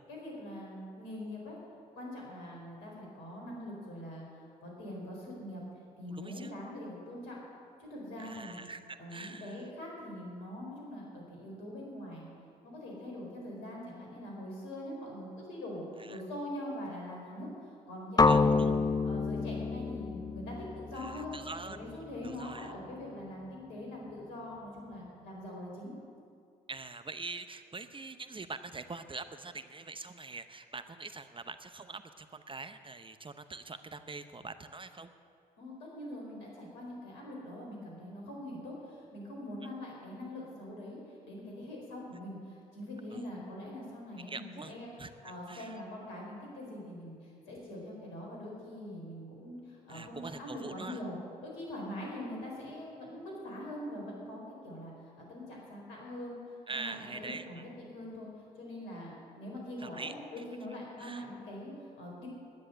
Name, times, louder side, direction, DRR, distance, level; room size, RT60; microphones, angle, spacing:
voice 1, 0.1-1.6 1.9-4.2 4.6-5.6 6.0-7.4 7.8-8.6 9.0-12.3 12.6-18.7 19.0-21.4 21.8-25.9 35.6-44.9 45.2-54.9 55.2-58.3 58.6-62.3, left 1 dB, 75° left, -2 dB, 4.4 m, -43 dB
voice 2, 6.1-6.5 8.2-9.6 16.0-16.2 18.3-18.7 20.9-21.8 22.2-22.7 26.7-35.1 43.1-43.2 44.3-44.7 45.0-45.8 49.9-51.0 56.7-57.6 59.8-60.1 61.0-61.3, right 3 dB, 25° right, 10 dB, 0.8 m, -44 dB
sound 1, 18.2-22.1, left 4 dB, 20° left, 0.5 m, -28 dB
10.5 x 9.9 x 9.8 m, 2.4 s
hypercardioid pair, 45°, 20 cm